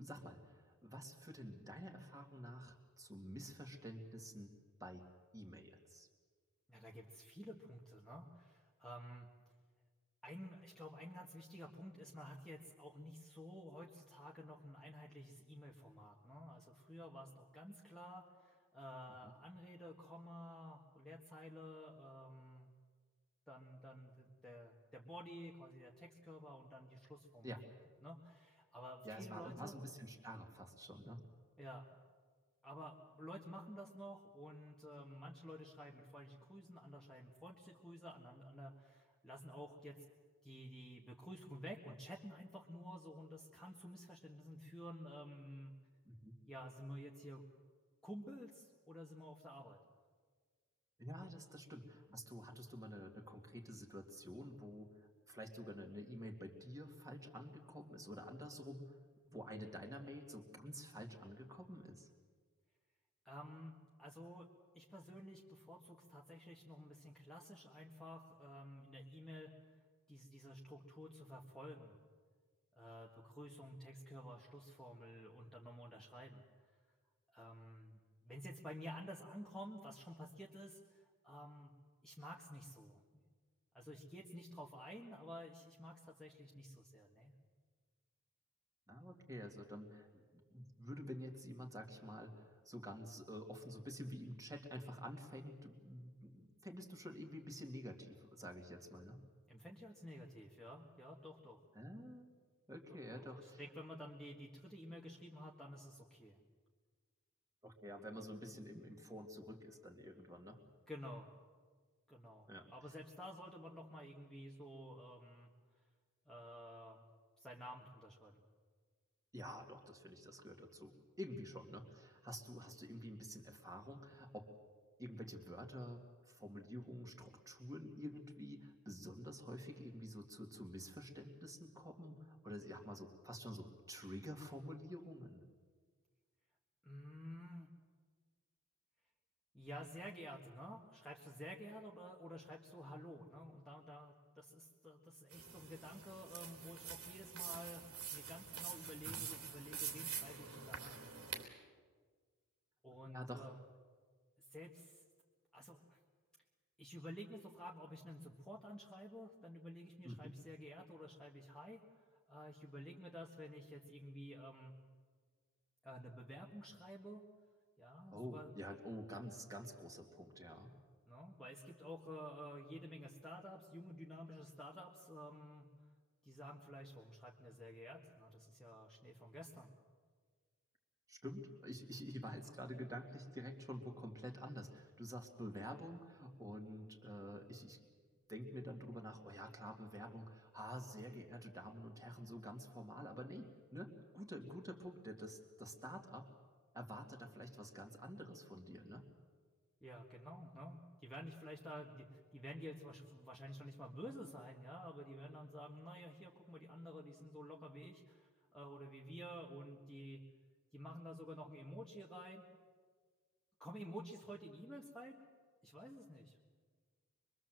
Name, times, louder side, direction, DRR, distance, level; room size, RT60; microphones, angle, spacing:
voice 1, 0.0-4.5 4.8-6.1 19.2-19.3 27.4-27.6 29.0-31.2 46.0-46.3 51.0-59.0 59.3-62.1 88.9-99.2 101.7-102.3 102.7-103.6 107.6-110.6 112.5-112.7 119.3-124.5 125.0-135.4 149.0-149.2 153.0-153.5 160.0-160.3 168.1-170.8 181.1-187.8 188.3-196.3 196.7-199.0, equal, 15° right, 3 dB, 2.5 m, -50 dB
voice 2, 6.7-9.3 10.2-22.7 23.5-27.5 28.0-29.7 31.6-32.0 32.6-40.0 40.4-45.7 46.5-47.4 48.0-49.8 63.2-64.5 64.7-69.5 70.1-72.0 72.7-76.4 77.3-81.7 82.0-83.2 83.7-87.3 99.5-101.6 102.9-106.4 110.9-111.3 112.1-115.5 116.2-117.0 117.4-118.4 136.8-137.7 139.5-147.8 148.1-151.0 152.8-153.5 154.5-155.0 155.5-156.0 156.8-164.7 165.8-167.2 167.8-168.5 171.1-175.7 176.2-179.7 199.8-210.2 210.7-212.5 213.6-215.2 215.6-216.4, equal, 5° left, -2 dB, 1.6 m, -52 dB
sound 1, 145.3-151.4, right 7 dB, 80° right, 3.1 m, -47 dB
24.5 x 22.5 x 7.7 m, 1.5 s
head